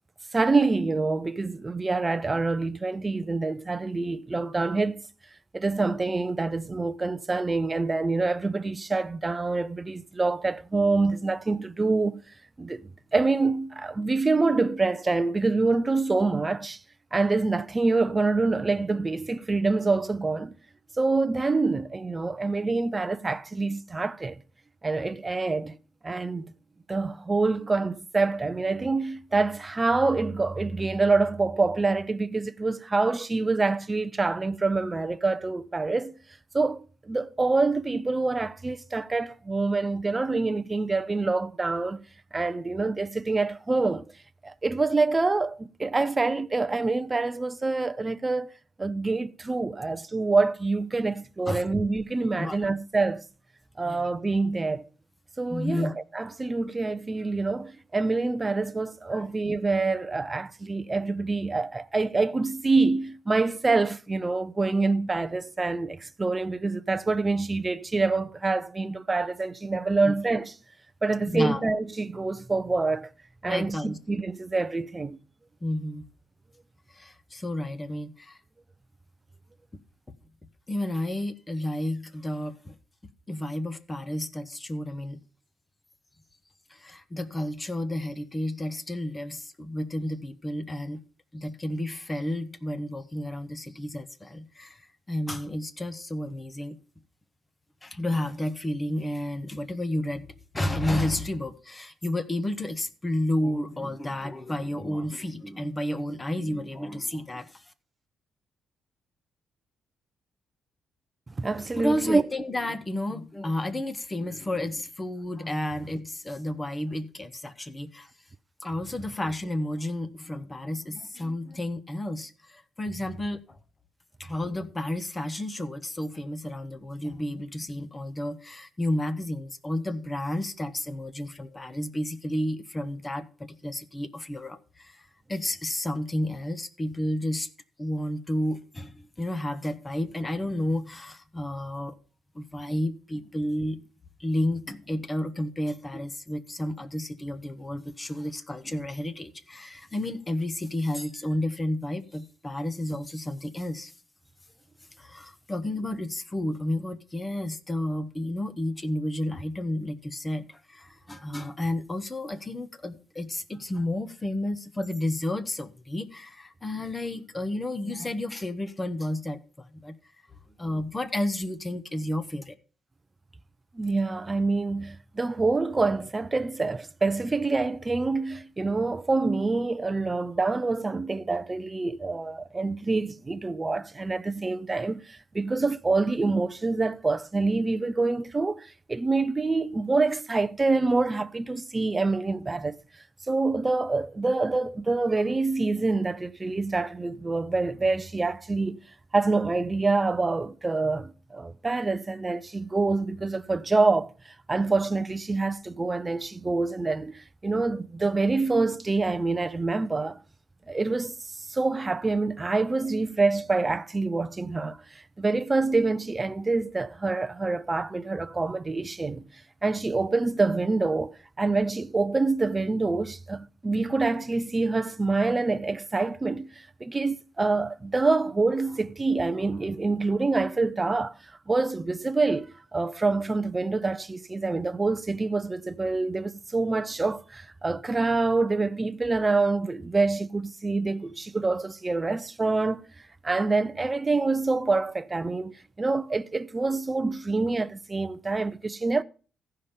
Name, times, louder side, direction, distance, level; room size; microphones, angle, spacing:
voice 1, 0.3-5.0 5.5-12.2 12.6-16.8 17.1-20.5 21.0-24.4 24.8-25.8 26.0-26.5 26.9-36.1 36.5-42.1 42.3-44.1 44.4-48.5 48.8-53.3 53.8-54.8 55.4-70.5 71.0-73.1 73.4-75.2 111.4-112.2 173.7-192.8 193.3-198.8 199.1-210.2 210.7-219.3 219.6-231.1 231.5-242.8 243.2-249.0, right 3 dB, 20° right, 0.4 m, -26 dB
voice 2, 55.5-55.9 59.1-59.3 70.0-70.1 71.3-71.6 73.4-74.0 75.6-76.0 76.9-78.4 80.7-82.7 83.3-85.2 86.7-91.0 91.3-94.8 95.1-96.8 97.8-107.6 111.7-118.1 118.6-123.4 124.2-137.5 137.8-141.9 142.3-143.8 144.2-153.9 155.0-169.9 170.6-172.5, left 1 dB, 15° left, 0.7 m, -31 dB
14.5 x 5.6 x 5.1 m
cardioid pair, 160°, 0 cm